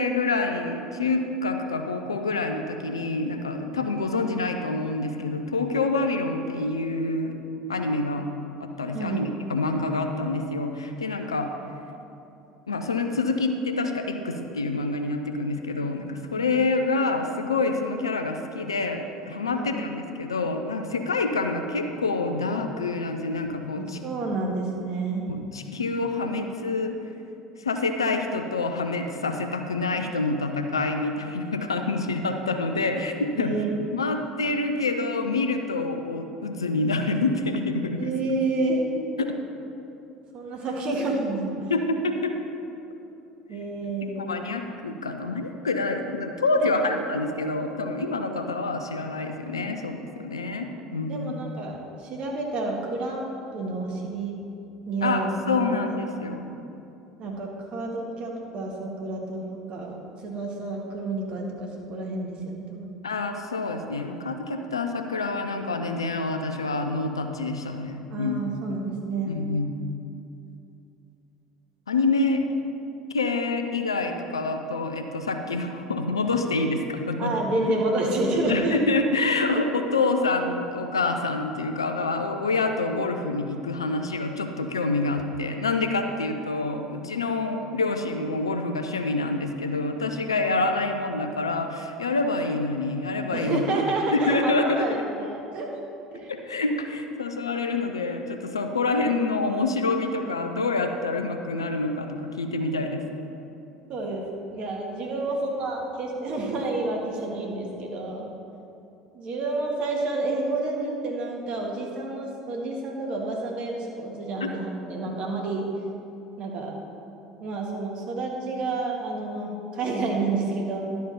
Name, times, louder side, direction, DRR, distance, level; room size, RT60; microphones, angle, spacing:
voice 1, 0.0-7.3 7.7-8.2 8.6-11.5 12.7-24.0 25.3-27.0 27.6-33.5 33.9-38.1 39.2-39.3 41.7-42.3 44.2-50.0 50.2-51.4 55.0-56.4 63.0-68.4 69.2-69.7 71.9-72.4 73.1-77.3 78.5-93.8 94.1-94.9 96.3-103.0 114.4-114.5, left 3 dB, 85° left, 6 dB, 0.5 m, -27 dB
voice 2, 8.9-9.3 16.4-16.6 19.5-19.7 23.8-25.3 33.4-33.7 38.0-38.8 40.3-41.7 43.5-44.3 46.5-46.9 51.1-53.2 53.5-54.4 54.9-55.8 56.2-56.3 57.2-62.9 68.1-69.4 77.2-78.8 93.3-95.7 96.1-96.3 103.9-108.3 109.1-115.7 116.4-116.7 117.4-120.8, right 2 dB, 50° right, 0 dB, 1.6 m, -29 dB
11.5 x 4.6 x 5.6 m, 2.7 s
figure-of-eight pair, 70°, 2 cm